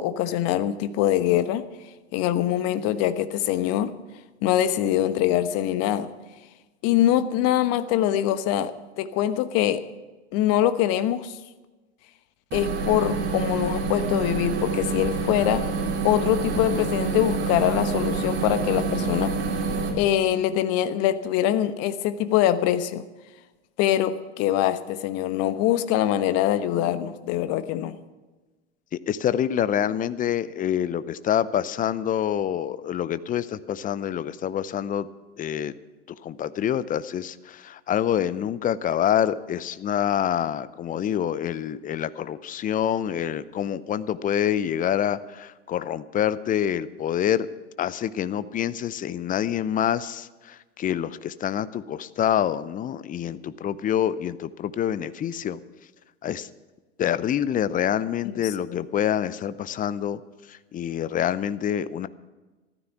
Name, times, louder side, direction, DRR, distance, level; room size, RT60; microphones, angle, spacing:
voice 1, 0.0-1.6 2.1-3.9 4.4-6.1 6.8-9.8 10.3-11.4 12.5-15.7 16.0-19.3 20.0-23.0 23.8-28.0 58.2-58.4, left 12 dB, 45° left, 12 dB, 1.1 m, -23 dB
sound 1, 12.5-19.9, right 4 dB, 45° right, 4.2 m, -27 dB
voice 2, 28.9-35.1 35.4-35.7 36.1-47.5 47.8-55.6 56.2-56.5 57.0-60.2 60.5-62.1, left 10 dB, 25° left, 16 dB, 0.6 m, -26 dB
15.0 x 13.0 x 5.9 m, 1.2 s
figure-of-eight pair, 85°, 34 cm